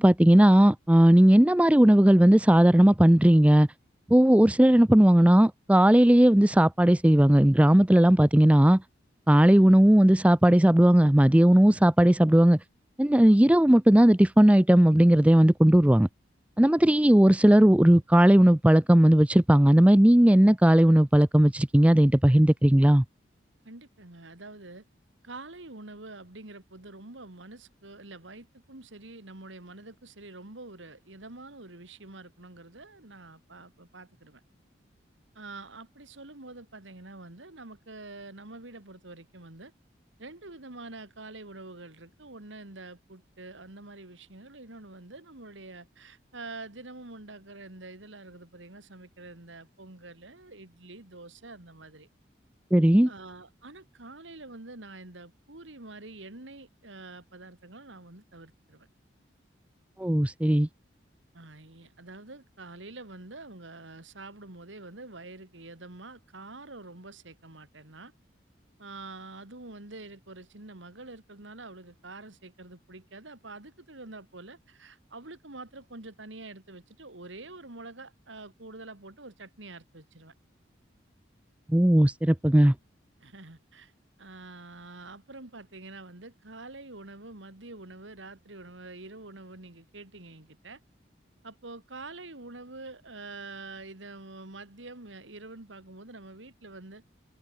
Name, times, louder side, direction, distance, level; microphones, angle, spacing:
voice 1, 0.0-3.7 4.1-8.8 9.3-12.6 13.0-16.1 16.6-23.0 52.7-53.1 60.0-60.7 81.7-82.7, right 1 dB, 5° right, 0.4 m, -18 dB
voice 2, 23.6-24.8 25.2-34.4 35.3-39.7 40.2-52.1 53.0-58.9 61.3-68.1 68.8-80.3 83.2-83.9 84.2-90.8 91.4-97.0, right 2 dB, 85° right, 2.9 m, -46 dB
head